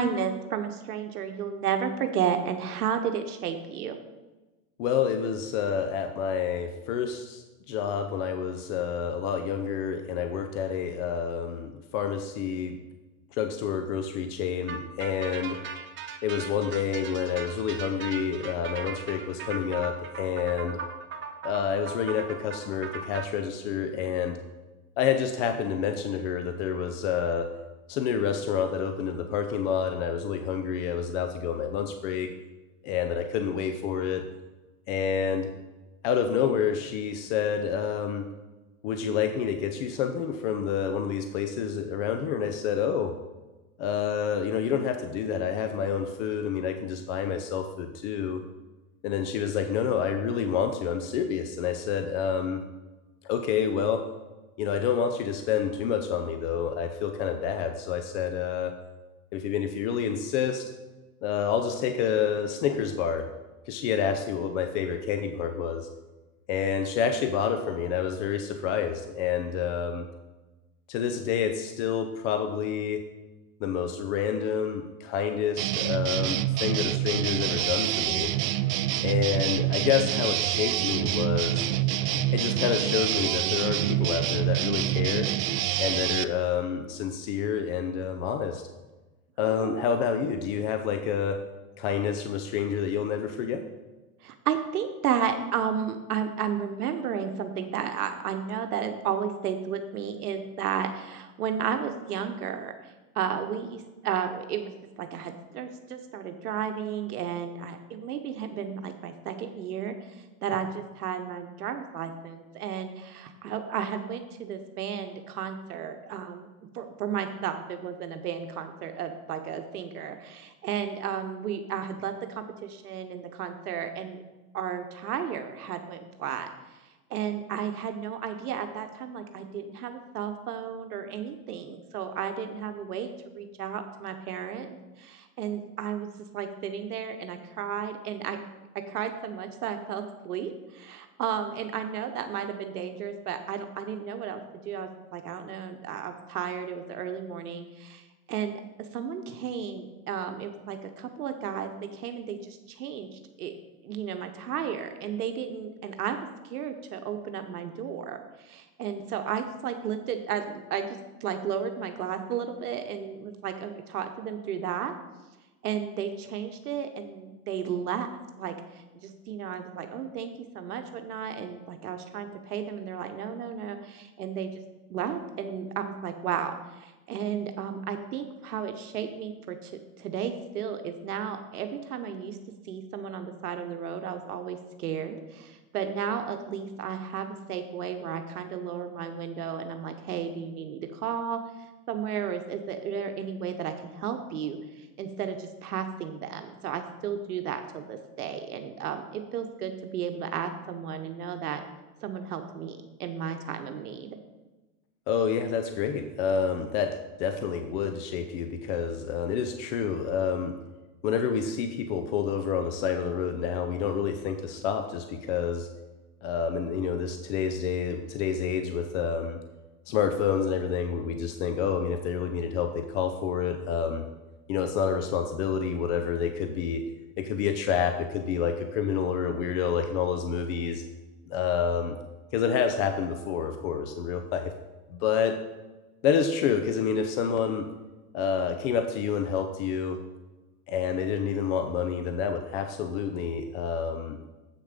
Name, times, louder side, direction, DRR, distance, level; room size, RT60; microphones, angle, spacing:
voice 1, 0.0-4.0 89.4-89.8 94.2-104.7 105.0-116.5 116.7-124.2 124.5-126.8 127.1-136.1 136.3-138.4 138.9-153.5 153.8-156.2 156.4-160.9 161.2-165.0 165.6-174.5 174.9-179.7 180.0-182.4 182.6-191.4 191.9-201.6 202.0-204.2, right 8 dB, 80° right, 6 dB, 1.0 m, -33 dB
voice 2, 4.8-12.8 13.3-15.6 16.2-20.8 21.4-24.4 25.0-27.5 27.9-32.3 32.8-34.2 34.9-35.5 36.0-38.3 38.8-43.1 43.8-48.4 49.0-52.6 53.2-54.1 54.6-58.7 59.3-60.7 61.2-63.3 63.7-65.9 66.5-70.1 70.9-73.1 73.6-78.3 79.0-81.7 82.3-85.3 85.8-88.6 89.4-91.4 91.8-93.6 205.1-210.6 211.0-215.7 216.2-219.4 219.9-224.1 224.5-226.9 227.2-230.8 231.3-232.0 232.3-234.5 234.9-235.4 236.0-237.7 238.1-240.0 240.7-244.2, left 7 dB, 55° left, 7 dB, 0.8 m, -28 dB
sound 1, 14.7-23.2, right 5 dB, 25° right, 1.0 m, -38 dB
sound 2, 75.6-86.2, right 13 dB, 40° right, 0.4 m, -26 dB
7.9 x 6.4 x 5.1 m, 1.1 s
hypercardioid pair, 120°, 44 cm